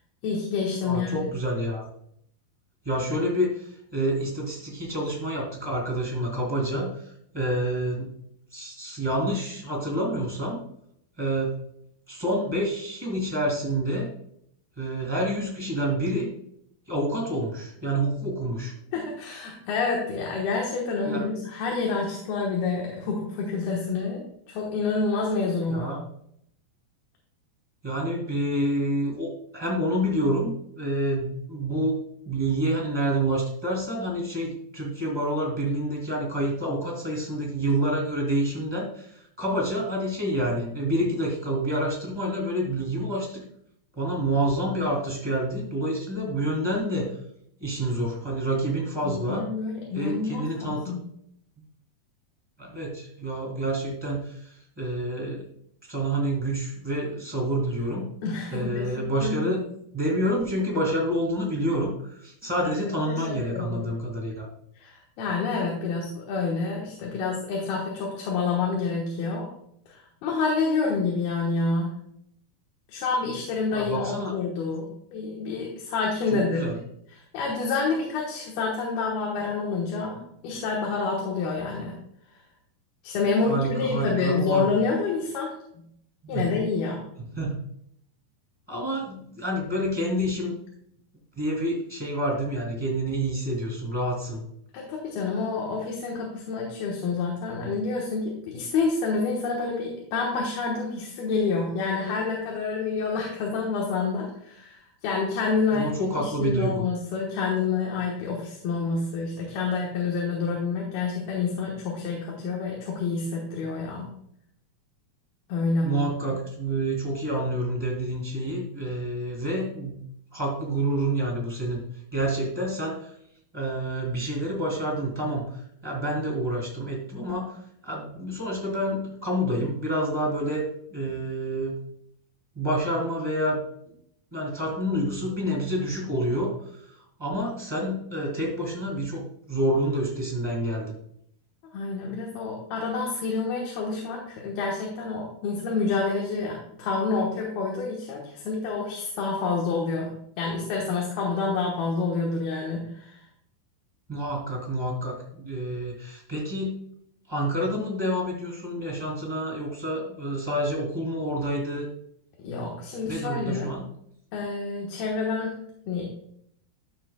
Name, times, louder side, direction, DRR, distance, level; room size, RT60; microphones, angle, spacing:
voice 1, 0.2-1.2 18.9-25.9 49.0-51.0 58.2-59.6 62.6-63.9 64.7-69.5 69.9-71.9 72.9-76.8 77.1-80.2 80.4-82.0 83.0-85.8 86.3-87.0 94.7-114.1 115.5-116.1 141.7-150.1 150.4-153.2 162.4-163.7 164.3-166.1, left 4 dB, 85° left, -2 dB, 3.1 m, -28 dB
voice 2, 0.8-1.8 2.8-7.0 7.3-8.1 8.5-10.6 11.2-11.5 12.1-14.1 14.8-16.3 16.9-18.7 21.0-21.2 25.7-26.0 27.8-32.0 32.2-43.4 43.9-47.1 47.6-49.5 49.9-51.0 52.6-55.5 55.9-58.1 58.5-59.6 59.9-64.5 73.7-74.3 76.3-76.7 83.4-84.7 86.3-86.4 87.4-87.6 88.7-90.5 91.4-94.4 105.7-106.8 115.8-120.0 120.3-121.8 122.1-123.1 123.5-125.4 125.8-127.6 127.8-130.6 130.9-131.7 132.5-133.6 134.3-136.6 137.2-140.9 154.1-156.8 157.3-161.9 163.0-163.9, right 1 dB, 10° right, -2 dB, 2.5 m, -28 dB
13.0 x 6.6 x 2.3 m, 0.71 s
omnidirectional pair, 4.3 m